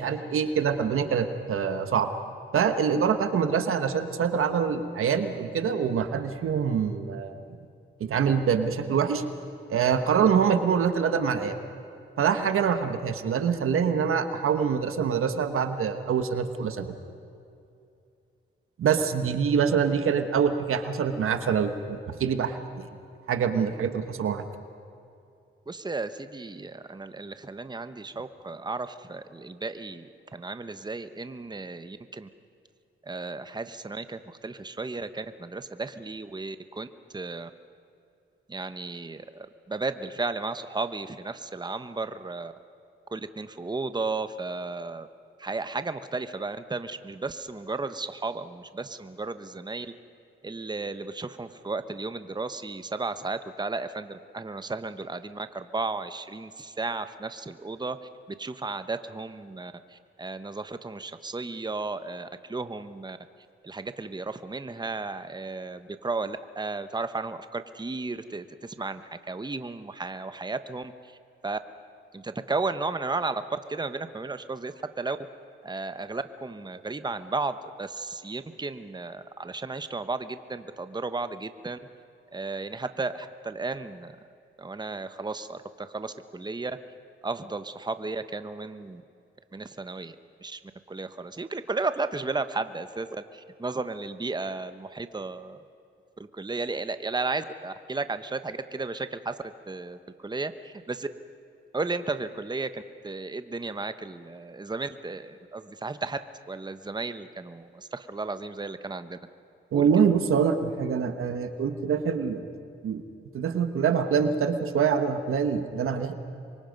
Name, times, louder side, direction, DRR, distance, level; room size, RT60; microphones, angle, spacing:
voice 1, 0.0-2.1 2.5-7.4 8.0-9.2 9.7-11.6 12.2-17.0 18.8-22.9 23.3-24.4 109.7-112.4 112.8-113.0 113.3-116.2, right 7 dB, 80° right, 8 dB, 1.3 m, -25 dB
voice 2, 25.7-32.3 33.0-36.9 37.1-37.5 38.5-42.5 43.1-45.1 45.4-49.9 50.4-58.0 58.4-63.2 63.6-71.2 71.4-71.6 72.1-75.2 75.6-81.8 82.3-84.1 84.6-86.8 87.2-89.0 89.5-90.2 90.4-90.6 90.9-95.7 96.2-99.3 99.7-101.1 101.7-106.2 106.5-109.2 109.7-109.9, right 3 dB, 20° right, 10 dB, 1.0 m, -34 dB
26.5 x 23.5 x 5.4 m, 2.6 s
cardioid pair, 65°, 21 cm